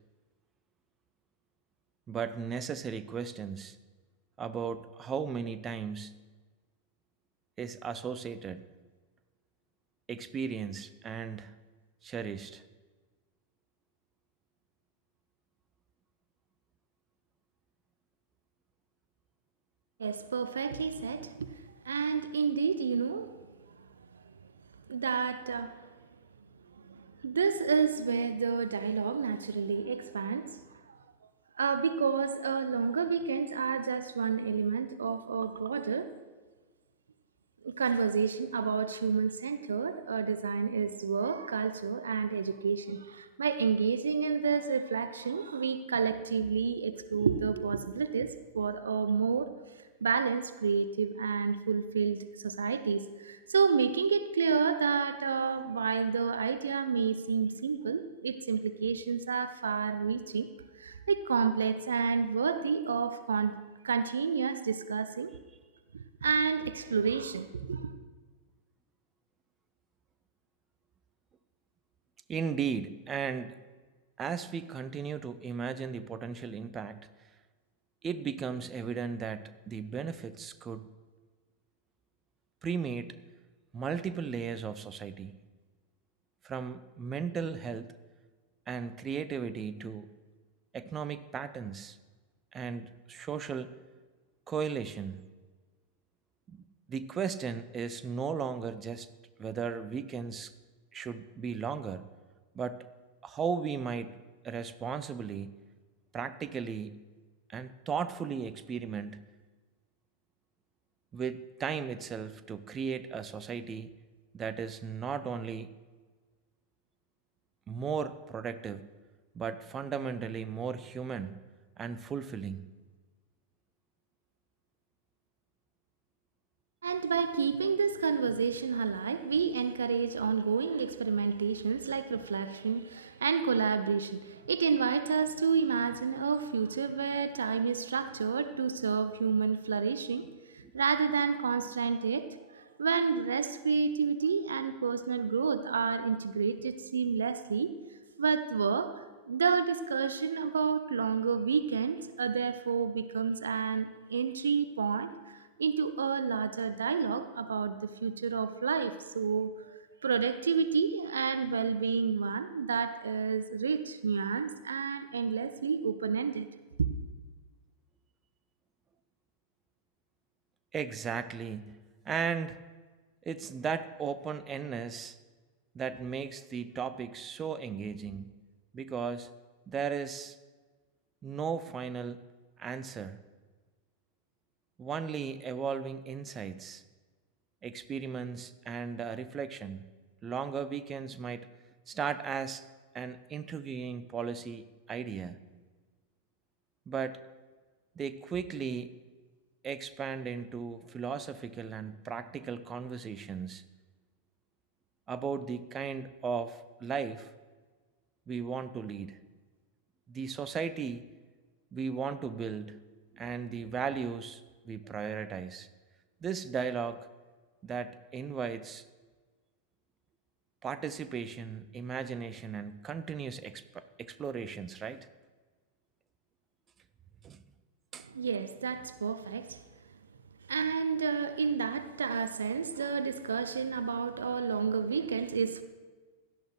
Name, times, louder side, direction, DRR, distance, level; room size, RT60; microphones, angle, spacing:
voice 1, 2.1-3.8 4.4-6.2 7.6-8.6 10.1-11.5 12.0-12.6 72.3-73.6 74.2-77.1 78.0-80.9 82.6-83.2 83.7-85.3 86.4-87.9 88.7-90.1 90.7-92.0 92.5-93.7 94.5-95.2 96.5-99.1 99.4-100.5 100.9-102.0 102.5-102.8 103.2-104.2 104.4-105.5 106.1-107.0 107.5-109.2 111.1-113.9 114.3-115.7 117.7-118.9 119.3-121.4 121.8-122.7 170.7-171.8 172.1-172.6 173.3-175.2 175.7-178.3 178.7-179.3 179.7-180.4 181.2-182.2 182.6-183.2 184.8-186.8 187.6-189.9 190.2-191.5 191.9-192.6 192.9-195.4 196.9-197.2 198.0-198.9 199.6-203.6 205.1-207.3 208.3-209.2 210.1-211.1 211.7-212.8 213.1-215.7 216.2-217.1 217.6-218.8 220.6-225.1 227.2-227.4 227.9-228.1, right 6 dB, 25° right, 12 dB, 0.6 m, -36 dB
voice 2, 20.0-21.5 21.8-23.4 24.9-25.9 26.8-30.6 31.6-36.1 37.6-49.5 50.0-60.5 60.8-63.6 63.8-65.3 65.9-67.9 126.8-140.3 140.5-147.7 148.2-166.5 166.8-166.9 228.0-229.6 230.5-235.6, right 6 dB, 70° right, 13 dB, 0.6 m, -30 dB
16.5 x 12.0 x 3.2 m, 1.4 s
figure-of-eight pair, 90°, 0 cm